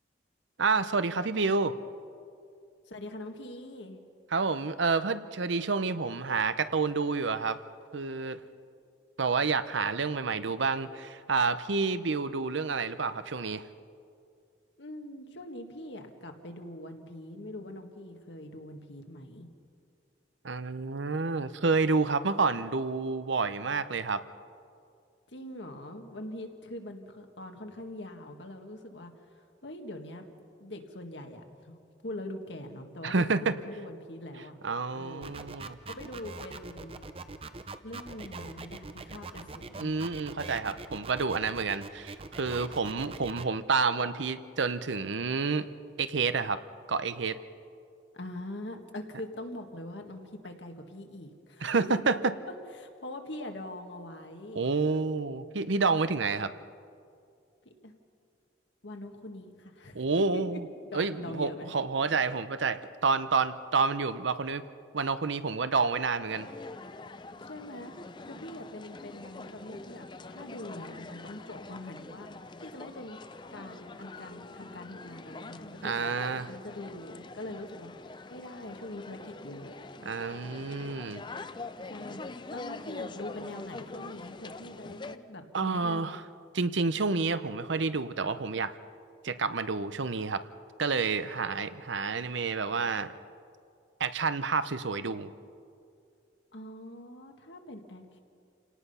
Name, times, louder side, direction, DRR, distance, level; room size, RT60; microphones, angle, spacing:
voice 1, 0.6-1.8 4.3-7.6 7.9-8.4 9.2-13.6 20.4-24.2 33.0-33.5 34.6-35.8 39.8-45.7 46.0-46.6 46.9-47.4 51.6-52.3 54.5-56.5 59.9-60.6 60.9-64.6 64.9-66.5 75.8-76.5 80.0-81.2 85.5-86.2 86.5-88.7 89.2-90.4 90.8-93.1 94.0-95.3, right 4 dB, 80° right, 13 dB, 0.8 m, -29 dB
voice 2, 2.9-4.0 14.8-19.5 25.3-34.6 34.9-35.3 35.9-37.0 37.8-39.9 48.1-52.0 52.8-54.6 57.8-58.0 58.8-60.6 60.9-61.7 67.4-67.9 68.3-73.2 73.5-76.2 76.5-79.8 81.9-86.3 96.5-98.2, left 1 dB, 75° left, 4 dB, 1.9 m, -43 dB
sound 1, 35.2-43.4, right 3 dB, 30° right, 0.6 m, -42 dB
sound 2, 66.3-85.2, left 3 dB, 25° left, 0.5 m, -44 dB
28.5 x 18.0 x 5.6 m, 2.4 s
head